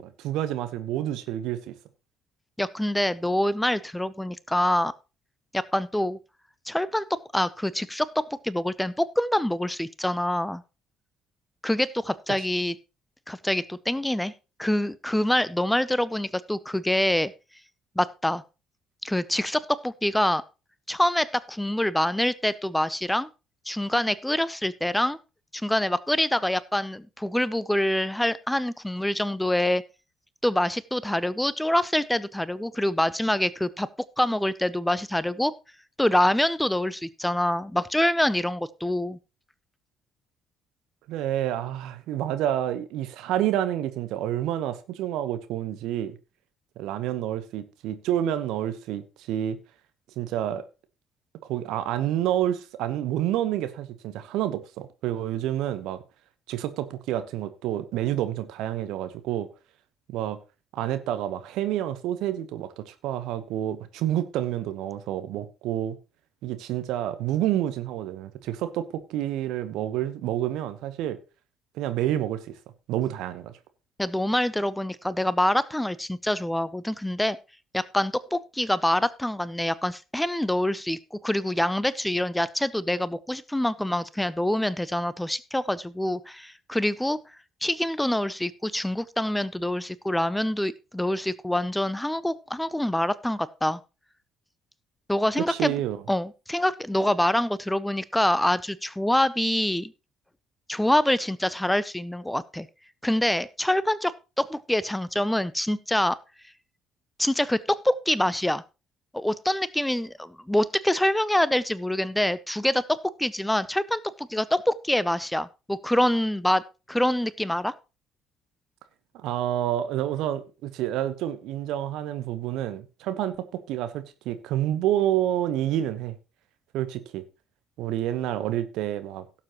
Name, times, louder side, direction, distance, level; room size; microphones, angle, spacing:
voice 1, 0.0-1.7 41.1-46.2 46.8-49.6 50.2-50.6 51.4-56.0 56.5-59.5 60.1-60.4 60.7-66.0 66.4-71.2 71.7-72.5 72.9-73.5 95.4-96.0 119.2-126.1 126.7-127.2 127.8-129.2, right 12 dB, 60° right, 1.1 m, -28 dB
voice 2, 2.6-4.9 5.5-6.2 6.7-10.6 11.6-12.7 13.3-14.3 14.6-17.3 18.0-18.4 19.0-20.4 20.9-23.3 23.7-25.2 25.5-29.8 30.4-33.9 34.2-35.5 36.0-39.2 74.0-77.4 77.7-87.2 87.6-93.8 95.1-95.7 96.1-99.9 100.7-102.7 103.0-106.2 107.2-108.6 109.1-112.8 113.2-116.6 116.9-117.7, left 1 dB, 5° left, 0.6 m, -25 dB
17.0 x 7.3 x 3.0 m
figure-of-eight pair, 50°, 0 cm